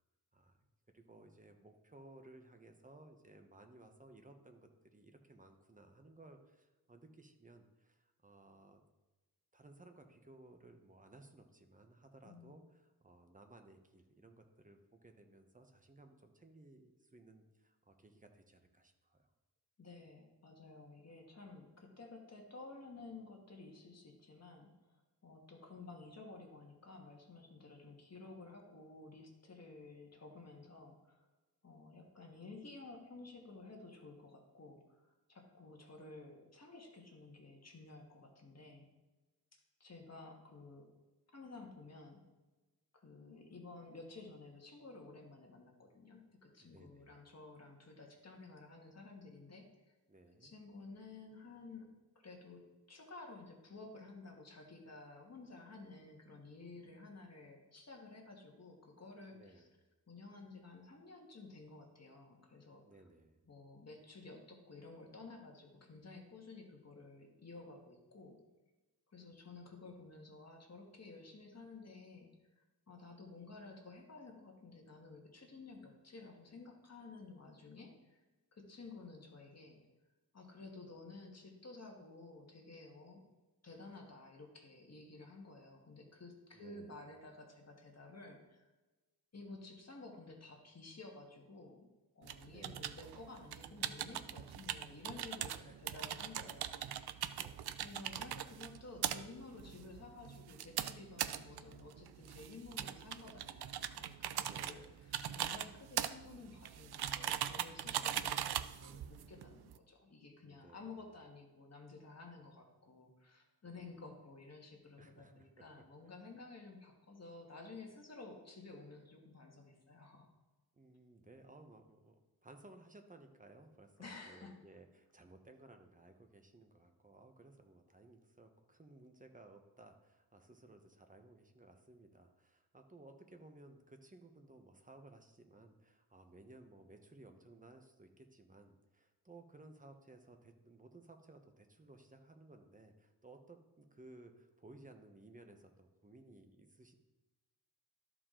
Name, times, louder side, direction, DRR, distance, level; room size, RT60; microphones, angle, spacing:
voice 1, 0.9-8.8 9.5-19.3 46.6-47.2 50.1-50.5 59.3-59.7 62.8-63.4 86.5-87.0 92.4-93.0 95.4-96.0 97.2-97.9 104.4-105.0 110.4-111.0 115.0-115.9 120.7-146.9, right 2 dB, 20° right, 5 dB, 0.9 m, -59 dB
voice 2, 19.8-24.7 25.2-31.3 31.6-35.0 35.3-38.9 39.5-40.9 41.3-42.2 42.9-50.0 50.4-51.9 52.2-59.7 60.1-62.8 63.5-68.4 69.1-78.2 78.5-79.8 80.3-83.2 83.6-88.7 89.3-91.9 92.2-97.2 97.8-120.3 124.0-124.6, left 3 dB, 40° left, 1 dB, 1.6 m, -53 dB
sound 1, 92.2-109.8, right 10 dB, 80° right, 0.5 m, -41 dB
13.0 x 4.9 x 3.8 m, 1.1 s
wide cardioid pair, 100°, 38 cm